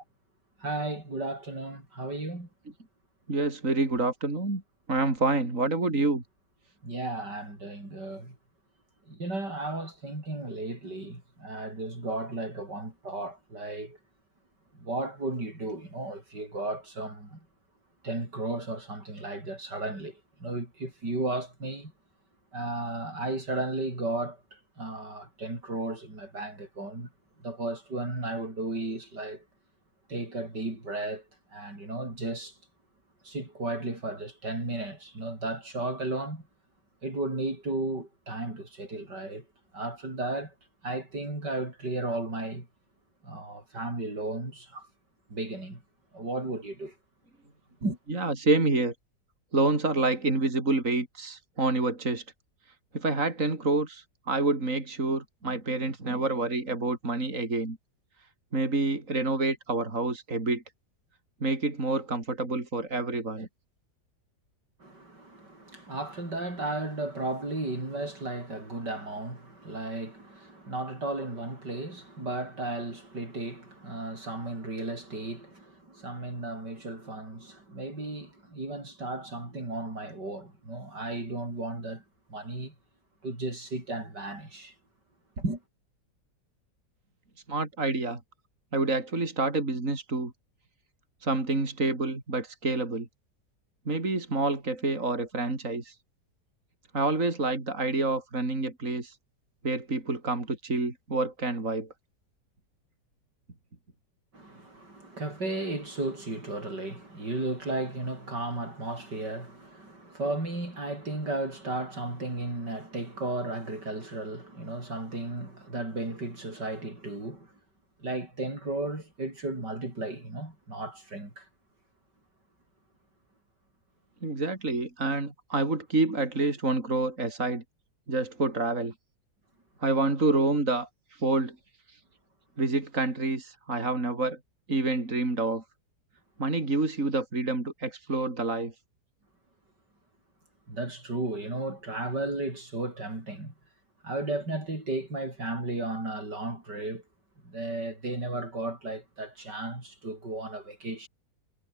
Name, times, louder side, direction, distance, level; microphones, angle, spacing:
voice 1, 0.6-2.5 6.8-8.4 9.1-14.0 14.8-17.5 18.0-21.9 22.5-27.1 27.4-29.4 30.1-31.2 31.5-32.6 33.2-36.5 37.0-39.5 39.7-40.5 40.8-42.7 43.2-44.9 45.3-45.8 46.1-46.9 47.8-48.0 64.8-82.0 82.3-82.7 83.2-84.7 85.4-85.6 104.3-117.5 118.0-121.5 140.7-143.5 144.0-147.0 147.4-151.1, right 2 dB, 75° right, 8.3 m, -34 dB
voice 2, 3.3-4.6 4.9-6.2 48.1-48.9 49.5-52.2 52.9-57.8 58.5-60.6 61.4-63.5 87.5-88.2 88.7-90.3 91.2-93.1 93.9-95.9 96.9-99.2 99.6-101.9 124.2-127.6 128.1-128.9 129.8-130.9 131.2-131.5 132.6-134.4 134.7-135.6 136.4-138.7, right 2 dB, 45° right, 4.8 m, -28 dB
omnidirectional pair, 1.9 m